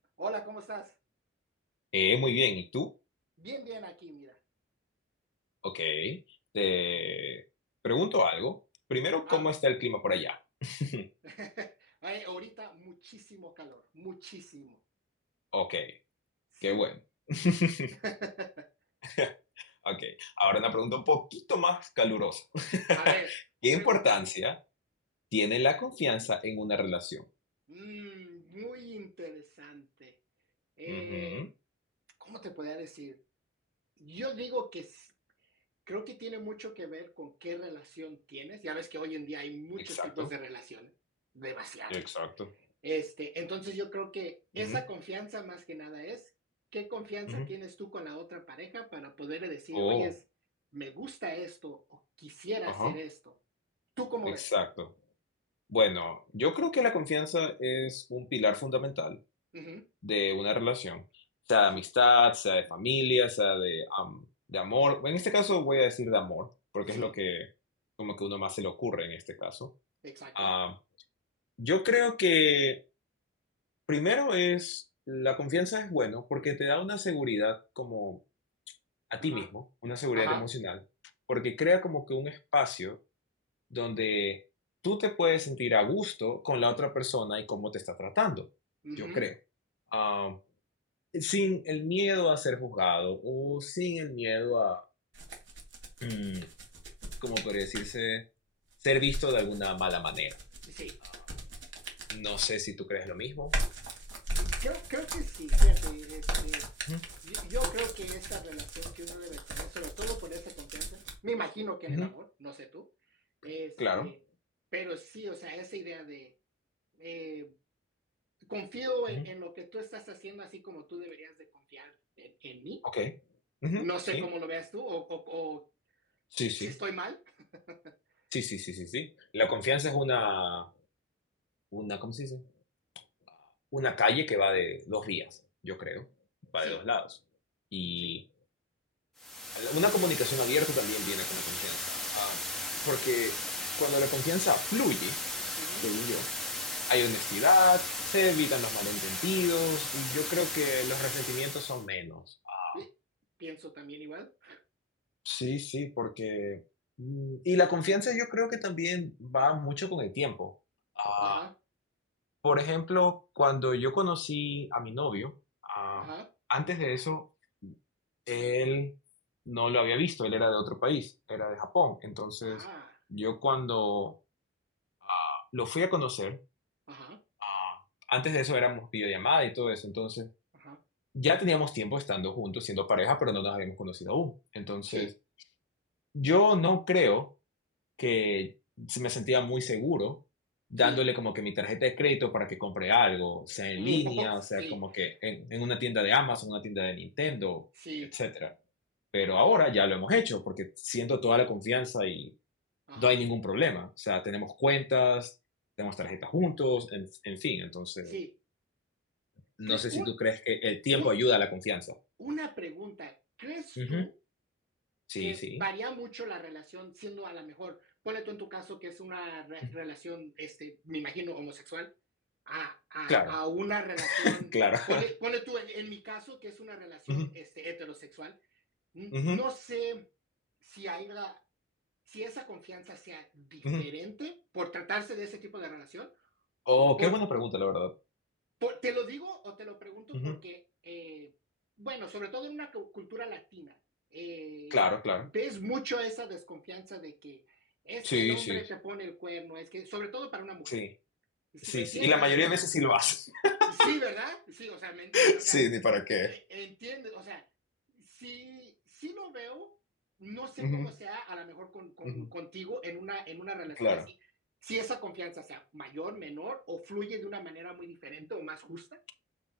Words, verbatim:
Hola, ¿cómo estás? Eh, muy bien, ¿y tú? Bien, bien aquí, mira. Ok, te pregunto algo. Primero, ¿cómo Ah, está el clima por allá? hay ahorita muchísimo calor, muchísimo. Ok, qué Sí. bueno. Ok, ahora una pregunta un poquito más calurosa. A ver, ¿Qué pregúntame. importancia tiene la confianza en una relación? Mm, muy interesante. Ujú, Eh, ¿Cómo te podría decir? Yo digo que s- creo que tiene mucho que ver con qué relación tienes. Ya ves que hoy en día hay muchos tipos de exacto, relaciones, demasiados. exacto. Este, entonces yo creo que esa Ujú, confianza más que nada es qué confianza ujú. tienes tú con la otra pareja para poder decir, oye, Oh, me gusta esto o quisiera hacer ajá, esto. ¿Tú cómo ves? exacto. Bueno, yo creo que la confianza es un pilar fundamental Ujú, de una relación, sea de amistad, sea de familia, sea de, am, de amor. En este caso voy a decir de amor, porque es lo sí, que como que uno más se le ocurre en este caso. exacto. Ah, yo creo que primero es, la confianza es bueno porque te da una seguridad como a ti Ajá, mismo, una seguridad ajá, emocional, porque crea como que un espacio donde tú te puedes sentir a gusto con la otra persona y cómo te está tratando, yo ujú, creo. Ah, sin el miedo a ser juzgado o sin el miedo a, mm, como podría decirse, ser visto de alguna mala manera. sí. No sé si tú crees lo mismo. Creo, creo que sí, fíjate, este, Ujú, yo, yo creo que esta relación que uno debe tener, sobre todo por esa confianza, me imagino que en el ujú, amor, no sé tú, claro. este, pero sí, o sea, esa idea de eh, confío en, Ujú, en, lo que tú estás haciendo, así como tú deberías de confiar en, en mí. ok. Ujú, No sé sí. cómo lo veas tú o, o, o Sí, si sí. estoy mal. Sí, sí, sí, sí, sí. La confianza es una, una, ¿cómo se dice? Una calle que va de dos vías, yo creo. Va de dos Sí, lados. sí, Y una comunicación abierta también viene con la confianza. Ah, porque cuando la confianza fluye, uh-huh, según yo, hay honestidad, se evitan los malentendidos y yo creo que los resentimientos son menos. Ah, sí, pienso también igual. sí, sí, porque... mm, Y la confianza yo creo que también va mucho con el tiempo. Ah, Ajá, por ejemplo, cuando yo conocí a mi novio, ah, ajá, antes de eso, él no lo había visto, él era de otro país, era de Japón. Entonces, ah, yo cuando ah, lo fui a conocer, ajá, ah, antes de eso éramos videollamada y todo eso, entonces ajá, ya teníamos tiempo estando juntos, siendo pareja, pero no nos habíamos conocido aún. Entonces, sí, yo no creo que se me sentía muy seguro dándole sí, como que mi tarjeta de crédito para que compre algo, sea en línea, o sea sí, como que en, en una tienda de Amazon, una tienda de Nintendo, sí, etcétera. Pero ahora ya lo hemos hecho porque siento toda la confianza y no hay ajá, ningún problema. O sea, tenemos cuentas, tenemos tarjetas juntos, en, en fin. Entonces, sí. no sé si tú Un, crees que el tiempo un, ayuda a la confianza. una pregunta, ¿crees Ujú. tú Sí, que sí. varía mucho la relación siendo a lo mejor, ponle tú en tu caso que es una re- Ujú. relación, este, me imagino, homosexual, a, a, Claro, a una relación, claro. ponle, ponle tú en, en, mi caso que es una relación Ujú, este, heterosexual, ujú, no sé si hay la, si esa confianza sea ujú. diferente por tratarse de ese tipo de relación. Oh, qué Por, buena pregunta, la verdad. por, ¿Te lo digo o te lo pregunto Ujú. porque, eh, bueno, sobre todo en una cultura latina, eh, Claro, claro. ves mucho esa desconfianza de que es que el Sí, hombre sí, te pone el cuerno, es que, sobre todo para una mujer, sí, si me sí, sí. Y la entiendes, mayoría o de veces sea, sí lo hacen. sí, ¿verdad? Sí, o sea, me, o sea, Sí, ni para qué. entiendes, o sea, sí, sí lo veo, no sé cómo Ujú, sea, a lo mejor con, con, ujú. contigo en una, en una relación Claro. así, si esa confianza sea mayor, menor, o fluye de una manera muy diferente o más justa.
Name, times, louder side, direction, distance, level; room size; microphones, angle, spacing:
voice 1, 0.2-0.9 3.4-4.3 9.3-9.5 11.2-11.7 12.0-14.8 16.6-16.9 18.0-18.7 22.9-23.3 23.7-24.2 27.7-30.1 30.8-31.5 32.2-33.2 34.0-35.1 35.9-40.9 41.3-42.0 42.8-46.2 46.7-50.1 50.7-53.1 54.0-54.5 59.5-59.8 61.7-61.8 66.9-67.1 70.0-70.5 79.2-79.5 80.1-80.4 88.8-89.2 100.7-100.9 104.4-106.6 107.2-112.8 113.4-114.2 114.7-116.3 117.0-117.5 118.5-121.3 121.7-121.9 122.2-122.8 123.8-125.6 126.6-127.2 127.7-127.8 136.6-136.8 138.0-138.2 145.6-145.9 152.7-152.9 153.4-154.6 161.2-161.5 166.0-166.3 172.4-173.0 176.9-177.2 180.5-180.8 184.9-185.1 190.8-191.0 193.8-194.3 194.6-194.8 197.8-198.1 202.9-203.1 208.0-208.3 209.7-210.1 210.9-211.1 212.2-213.1 213.4-214.1 215.2-217.8 218.0-221.9 222.5-224.5 224.9-228.3 228.9-230.0 230.6-231.4 232.1-236.1 237.0-237.1 238.6-241.3 241.8-243.7 244.1-244.8 245.3-247.4 247.8-250.7 251.5-252.3 253.8-255.6 256.3-257.4 258.1-259.7 260.2-263.9 264.6-268.9, right 2 dB, 55° right, 1.1 m, -39 dB
voice 2, 1.9-2.9 5.6-6.2 6.5-7.4 7.8-8.6 8.9-11.0 15.5-15.9 16.6-17.0 17.3-17.9 19.0-19.3 19.8-23.4 23.6-24.6 25.3-27.2 30.9-31.5 39.9-40.3 41.9-42.5 44.6-44.8 47.3-47.5 49.7-50.1 52.8-52.9 54.5-54.9 55.7-59.2 60.0-61.0 61.5-64.2 64.5-66.5 66.7-67.5 68.0-69.7 70.3-70.7 71.6-72.8 73.9-74.8 75.1-78.2 79.1-80.8 81.3-83.0 83.7-84.4 84.8-88.4 89.0-89.3 89.9-90.4 91.1-94.8 96.0-96.5 97.2-98.2 98.8-100.3 102.1-103.5 106.9-107.0 111.9-112.1 113.8-114.1 119.2-119.3 122.9-123.1 123.6-123.8 124.1-124.2 126.3-126.7 128.3-129.1 129.3-130.7 131.7-132.4 133.7-135.4 135.6-136.0 136.5-137.1 137.7-138.2 139.5-142.4 142.8-143.3 143.8-145.1 145.8-146.2 146.9-152.8 155.3-156.6 157.0-160.5 161.0-161.4 162.4-165.3 165.6-166.1 166.5-167.2 167.6-167.7 168.3-168.9 169.5-172.7 173.1-174.1 175.0-176.4 177.4-177.8 178.1-180.3 181.1-185.1 186.1-187.3 188.0-188.5 188.8-190.2 190.7-197.6 198.1-198.5 199.1-202.3 203.0-205.3 205.8-208.1 209.6-211.9 213.8-214.1 215.1-215.6 219.6-219.7 223.1-223.3 224.0-225.0 227.1-227.3 229.1-229.4 233.6-233.8 236.7-237.9 240.1-240.4 244.7-245.3 248.0-248.6 250.7-250.9 251.6-253.9 255.1-256.3 260.6-260.9 262.0-262.3 263.8-264.1, left 4 dB, 70° left, 0.7 m, -29 dB
sound 1, 95.1-97.9 98.9-102.6 103.1-111.1, equal, 85° right, 1.6 m, -32 dB
sound 2, 139.2-151.8, left 1 dB, ahead, 0.7 m, -36 dB
7.3 x 2.5 x 5.6 m
head